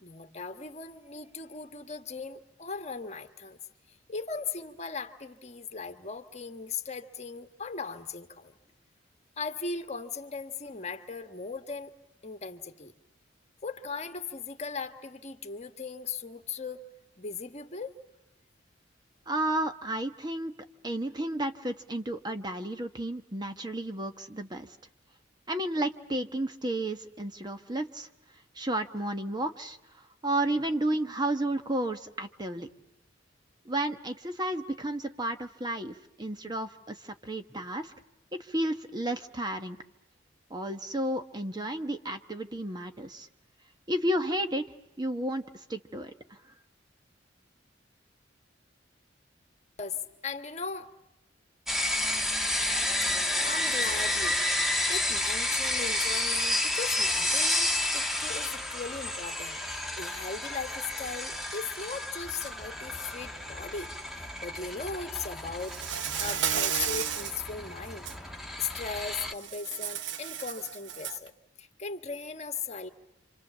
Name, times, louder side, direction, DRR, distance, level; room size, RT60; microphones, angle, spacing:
voice 1, 0.0-3.6 4.1-8.5 9.4-11.9 12.2-12.9 13.6-16.8 17.2-18.0 49.8-50.0 50.2-50.9 53.2-65.8 66.2-68.3 68.6-71.3 71.6-72.9, left 5 dB, 35° left, 7 dB, 1.5 m, -38 dB
voice 2, 19.3-20.6 20.8-24.7 25.5-28.1 28.6-29.8 30.2-32.7 33.6-37.9 38.4-39.8 40.5-43.3 43.9-44.6 45.0-45.4 45.7-46.1, right 1 dB, 20° right, 7 dB, 1.1 m, -32 dB
sound 1, 51.7-69.3, left 1 dB, ahead, 1.4 m, -31 dB
Insect, 65.6-67.4 67.9-68.2 69.4-71.3, right 8 dB, 80° right, 1.0 m, -32 dB
29.0 x 26.0 x 7.2 m, 0.93 s
head